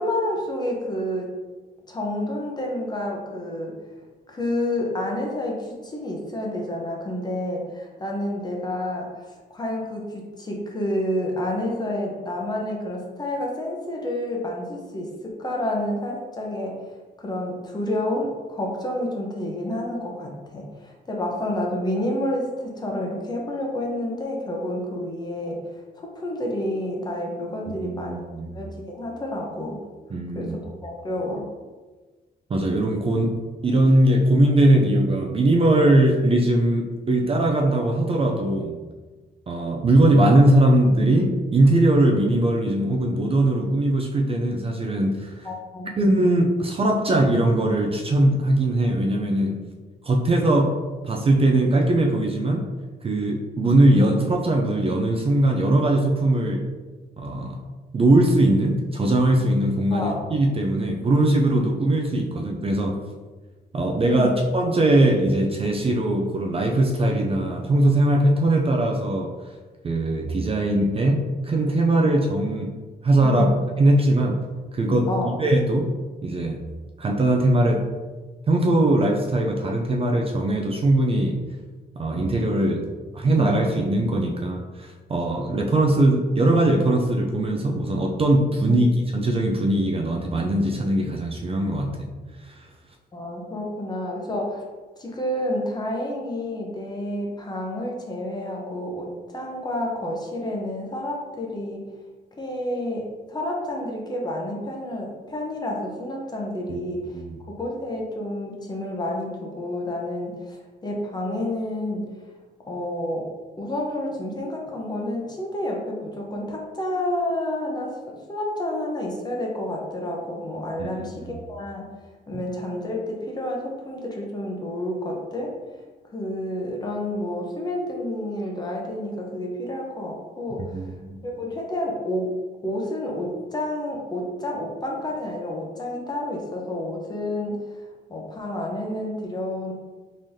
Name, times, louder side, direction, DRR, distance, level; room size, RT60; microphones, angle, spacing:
voice 1, 0.0-1.3 1.9-3.8 4.3-16.8 17.2-25.6 26.0-28.2 28.5-29.8 30.3-31.4 45.4-45.9 59.9-60.2 64.1-64.3 73.2-73.6 75.1-75.3 83.4-83.7 88.6-88.8 93.1-94.6 95.0-101.8 102.4-107.2 107.5-112.1 112.7-113.3 113.6-121.8 122.3-125.6 126.1-130.9 131.2-132.3 132.6-137.8 138.1-139.7, left 1 dB, 25° left, -1 dB, 0.7 m, -29 dB
voice 2, 27.7-28.5 30.1-30.6 32.5-33.3 33.6-38.8 39.5-45.5 46.0-49.6 50.0-50.8 51.0-52.7 53.0-56.6 57.2-57.6 57.9-62.9 63.7-69.3 69.8-72.7 73.0-73.4 73.8-74.4 74.7-75.9 76.2-76.6 77.0-77.9 78.5-81.4 82.0-82.9 83.1-88.9 89.1-92.1 92.4-92.7 106.7-107.3 120.8-121.3 130.7-131.2, right 1 dB, 30° right, 1 dB, 0.4 m, -20 dB
3.9 x 3.1 x 2.7 m, 1.3 s
cardioid pair, 125°, 18 cm